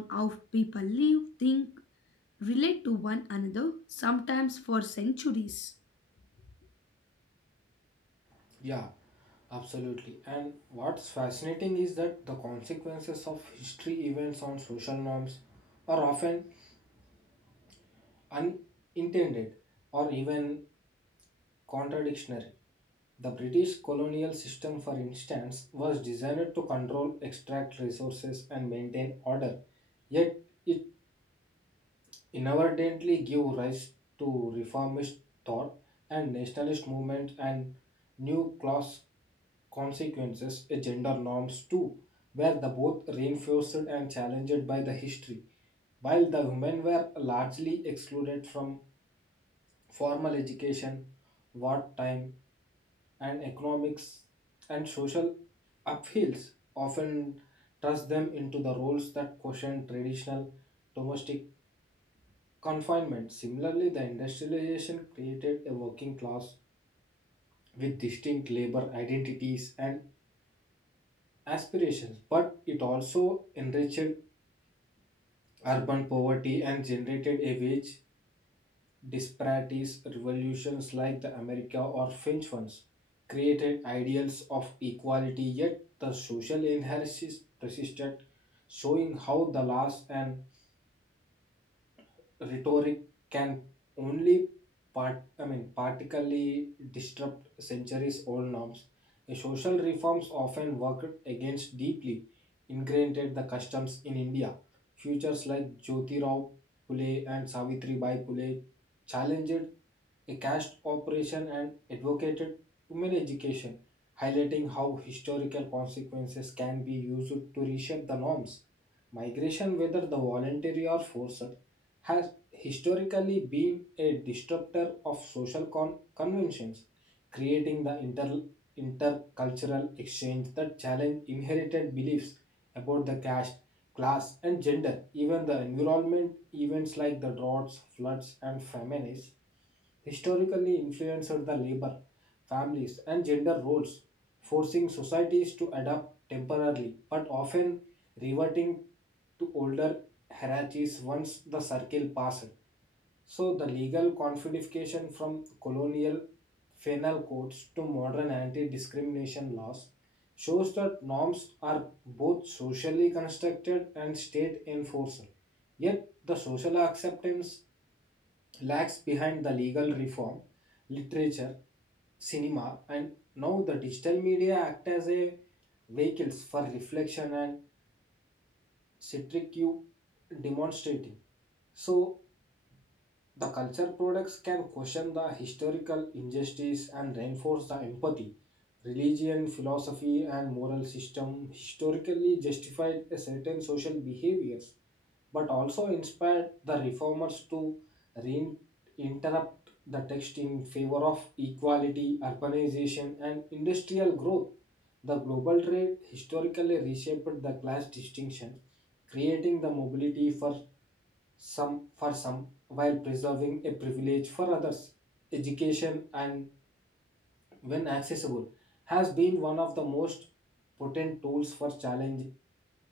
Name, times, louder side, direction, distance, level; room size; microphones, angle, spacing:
voice 1, 0.0-1.7 2.4-5.7, left 4 dB, 70° left, 0.5 m, -30 dB
voice 2, 9.5-15.4 15.9-16.7 18.3-18.5 19.0-19.5 19.9-20.6 21.7-22.4 23.2-29.5 30.1-30.3 30.7-30.8 32.3-33.8 34.2-35.1 35.5-35.7 36.1-37.7 38.2-39.0 39.7-41.9 42.3-45.4 46.0-48.8 49.9-51.0 51.5-52.3 53.2-54.2 54.7-55.3 55.9-56.5 56.8-57.3 57.8-60.5 60.9-61.4 62.6-66.5 67.7-70.0 71.5-74.1 75.6-77.9 79.0-82.8 83.3-85.7 86.0-88.1 88.7-90.4 92.4-93.0 93.3-93.6 94.0-94.4 94.9-97.3 97.6-98.7 99.3-102.2 102.7-104.5 105.0-106.4 106.9-108.6 109.1-109.6 110.3-112.5 112.9-113.7 114.2-118.6 119.1-121.5 122.0-122.3 122.5-126.8 127.3-128.4 128.8-132.3 132.7-133.5 133.9-139.3 140.1-141.9 142.5-144.0 144.4-146.0 146.3-147.8 148.2-148.8 149.4-149.9 150.3-152.5 153.3-156.2 156.8-159.8 160.4-165.2 165.8-166.0 166.2-167.5 168.6-170.4 170.9-171.5 172.2-173.1 173.4-175.3 175.9-177.5 179.0-179.8 180.3-181.1 181.8-182.1 183.4-188.3 188.8-194.6 195.3-197.7 198.1-198.5 199.0-199.4 199.9-204.4 205.0-208.5 209.1-210.6 211.4-212.4 212.7-214.9 215.3-216.5 217.6-218.4 218.9-220.1 220.8-222.2, equal, 5° right, 1.3 m, -32 dB
5.3 x 2.7 x 3.2 m
head